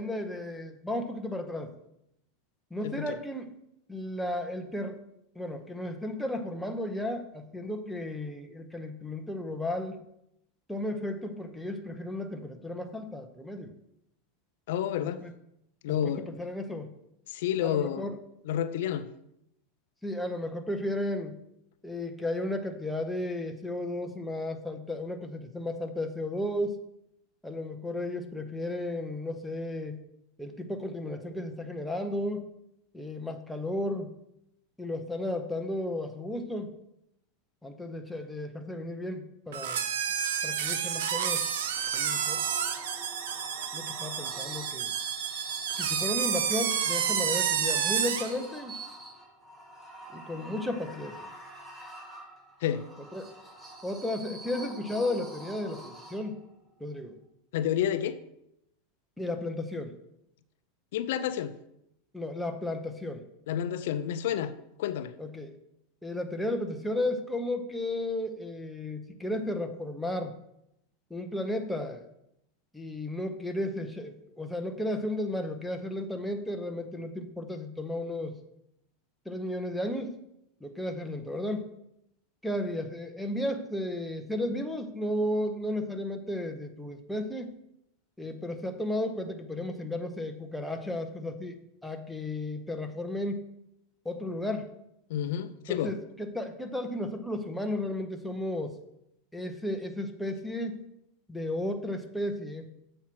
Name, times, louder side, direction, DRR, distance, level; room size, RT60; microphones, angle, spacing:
voice 1, 0.0-1.7 2.7-3.5 3.9-5.0 5.4-10.0 10.7-13.7 15.0-15.3 15.9-16.9 17.6-18.2 20.0-21.3 21.8-26.8 27.4-30.0 30.4-32.5 32.9-34.1 34.8-36.7 37.6-39.8 40.4-41.4 41.9-42.4 43.7-44.9 45.8-48.8 50.1-51.2 53.1-53.3 53.8-56.4 56.8-57.1 59.2-60.0 62.1-63.2 65.2-65.5 66.0-70.3 71.1-72.0 72.7-78.4 79.3-80.2 80.6-81.7 82.4-87.5 88.2-93.5 94.0-94.7 95.8-98.8 99.3-100.8 101.3-102.7, left 1 dB, ahead, 4 dB, 0.6 m, -34 dB
voice 2, 2.8-3.2 14.7-15.2 15.8-16.3 17.3-18.1 18.5-19.1 52.6-52.9 57.5-58.2 60.9-61.5 63.5-64.5 64.8-65.1 95.1-95.9, left 10 dB, 75° left, 11 dB, 0.5 m, -30 dB
sound 1, 39.5-48.3, right 8 dB, 85° right, 0.6 m, -30 dB
sound 2, 40.8-56.6, right 2 dB, 15° right, 1.1 m, -45 dB
7.3 x 4.4 x 5.8 m, 0.79 s
supercardioid pair, 155°, 0 cm